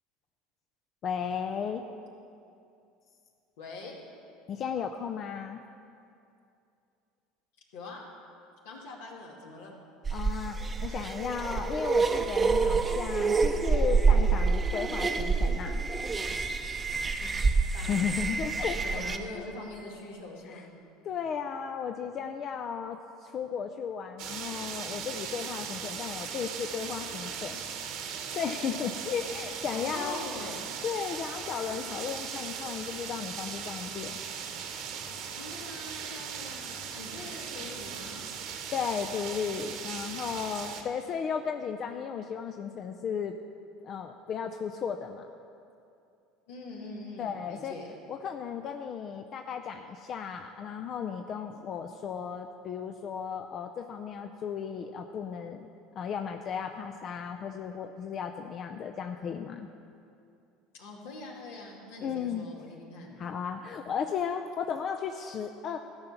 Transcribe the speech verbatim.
喂，喂，你现在有空吗？有啊，刚下班呢，怎么了？啊、我想要，因为我记得你好像就是擅长规划行程呐、哦，你有这方面的需求是吗？对啊，我即将要出国去玩，然后我自己规划行程，但我第一次规划行程，对，想要哦，对想要找人讨论看看，不知道你方不方便？你这是独旅吗？对，独立，然后对，所以又更紧张，因为我希望行程是呃不要出错的嘛。嗯嗯嗯，对，所以理解。我可能跟你大概讲一下，然后你跟我说，比如说呃这方面要注意，呃不能呃要买 J R Pass 啊，或是或是要怎么样的，这样可以吗？哦，可以啊，可以啊，那你先说，我嗯，听听看。好啊，我而且哦我总共要去十二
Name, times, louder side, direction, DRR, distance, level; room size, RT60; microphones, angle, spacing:
voice 1, 1.0-1.8 4.5-5.6 10.1-15.8 17.9-19.0 19.3-19.4 20.4-20.7 21.0-27.6 28.3-30.5 30.8-34.2 38.7-43.3 43.8-45.3 47.2-47.7 48.1-55.7 56.0-59.7 62.0-62.4 63.2-65.8, left 7 dB, 45° left, 5 dB, 0.5 m, -35 dB
voice 2, 3.6-4.0 7.7-8.0 8.6-9.7 17.2-18.4 18.8-20.8 29.7-30.6 35.3-38.2 46.5-47.9 60.7-63.2, left 2 dB, 80° left, -2 dB, 2.2 m, -43 dB
sound 1, 10.1-19.2, right 4 dB, 25° right, 0.7 m, -27 dB
sound 2, 24.2-40.8, right 7 dB, 65° right, 1.2 m, -38 dB
13.0 x 5.7 x 8.2 m, 2.6 s
hypercardioid pair, 90°, 0 cm